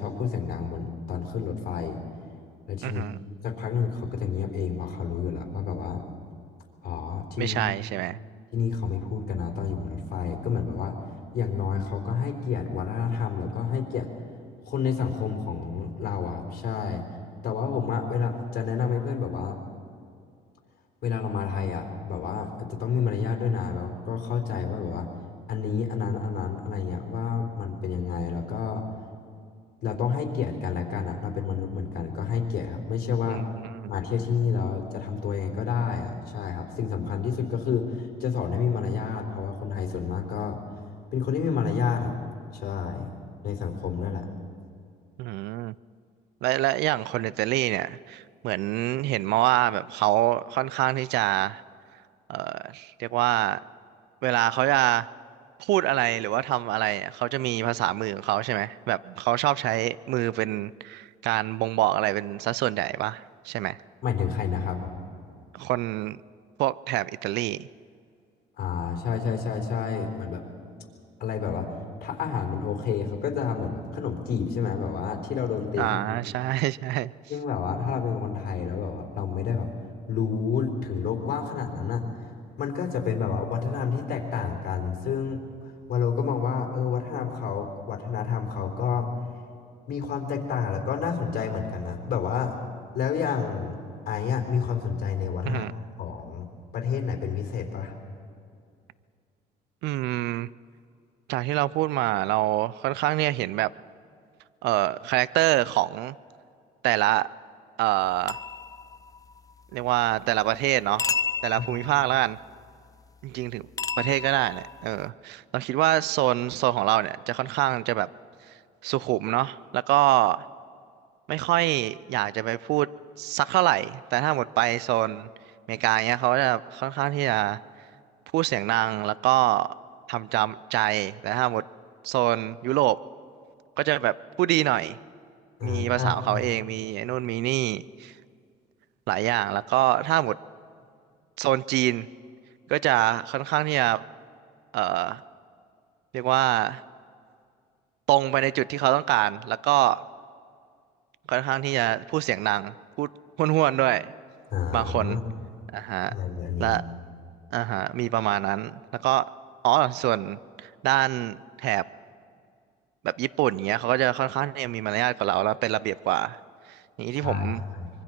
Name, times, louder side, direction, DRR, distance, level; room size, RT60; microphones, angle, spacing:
voice 1, 0.0-2.0 2.7-3.0 3.4-6.0 6.8-7.6 8.5-11.0 11.3-14.1 14.6-17.0 17.4-19.6 21.0-25.1 25.5-28.8 29.8-33.4 33.9-40.6 41.1-42.1 42.5-43.1 43.4-44.3 64.0-65.0 68.6-70.4 71.2-76.0 77.3-79.7 80.1-82.0 82.6-89.1 89.9-92.5 92.9-93.7 94.1-95.7 96.0-96.5 96.7-97.9 135.6-136.4 154.5-155.2 156.1-156.8 167.2-167.9, left 6 dB, 65° left, 3 dB, 3.8 m, -29 dB
voice 2, 2.8-3.2 7.4-8.2 33.2-33.6 45.2-45.7 46.4-51.6 52.3-53.6 54.2-55.1 55.6-63.8 65.5-66.2 66.6-67.7 75.8-77.1 95.5-95.7 99.8-100.5 101.3-103.7 104.6-106.2 106.8-107.3 107.8-108.4 109.7-111.1 111.4-112.4 113.2-113.6 114.0-118.1 118.8-120.5 121.3-122.9 123.2-125.3 125.7-127.6 128.3-129.7 130.1-131.6 132.0-133.0 133.8-135.0 135.6-138.1 139.1-140.4 141.4-142.1 142.7-144.0 144.7-145.2 146.1-146.8 148.1-150.0 151.3-153.1 153.4-154.1 154.7-155.2 155.7-156.1 156.6-156.8 157.5-158.7 159.0-159.3 159.6-161.8 163.0-166.4 167.0-167.6, right 17 dB, 80° right, 21 dB, 0.4 m, -25 dB
sound 1, 108.3-109.5 111.0-112.4 113.8-115.1, left 6 dB, 20° left, 0.4 m, -32 dB
25.0 x 23.0 x 4.5 m, 2.3 s
cardioid pair, 110°, 17 cm